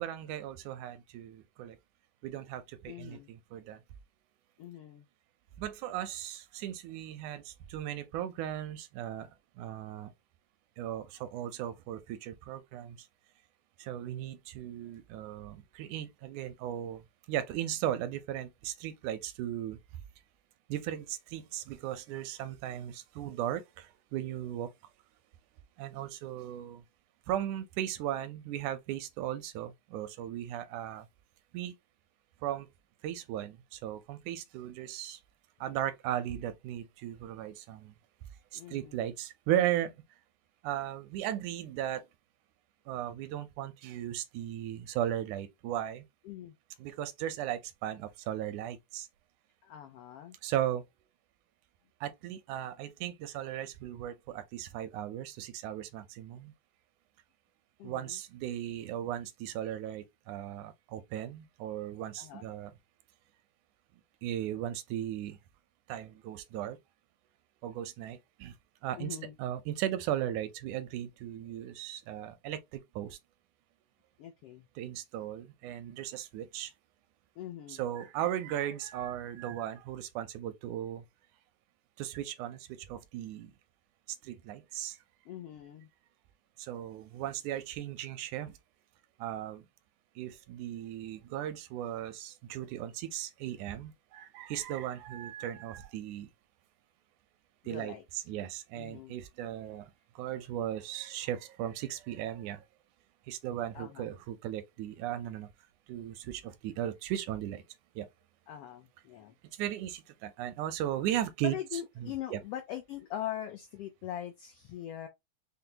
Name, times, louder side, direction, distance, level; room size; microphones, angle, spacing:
voice 1, 0.0-1.8 2.2-3.8 5.6-9.3 9.6-10.1 10.8-13.1 13.8-19.8 20.7-24.7 25.8-26.8 27.3-31.1 31.5-31.7 32.4-32.7 33.0-35.2 35.6-37.9 38.5-39.9 40.6-42.1 42.9-46.1 46.8-49.1 50.4-50.9 52.0-56.5 57.8-62.7 64.2-65.4 65.9-66.8 67.6-68.5 68.8-73.2 74.8-76.7 77.7-81.1 82.0-83.5 84.2-85.0 86.6-88.6 89.2-89.6 90.2-96.3 97.7-99.9 100.2-102.6 103.3-105.5 105.9-107.6 108.0-108.1 109.5-111.6 112.0-112.4, right 11 dB, 85° right, 2.1 m, -37 dB
voice 2, 2.9-3.3 4.6-5.0 38.5-39.0 46.2-46.5 49.6-50.4 57.8-58.2 62.2-62.4 69.0-69.3 74.2-74.6 77.4-77.8 85.3-85.9 97.6-98.0 98.7-99.2 103.7-104.1 108.5-109.3 111.4-115.1, left 11 dB, 90° left, 1.3 m, -42 dB
5.9 x 2.1 x 2.7 m
omnidirectional pair, 3.4 m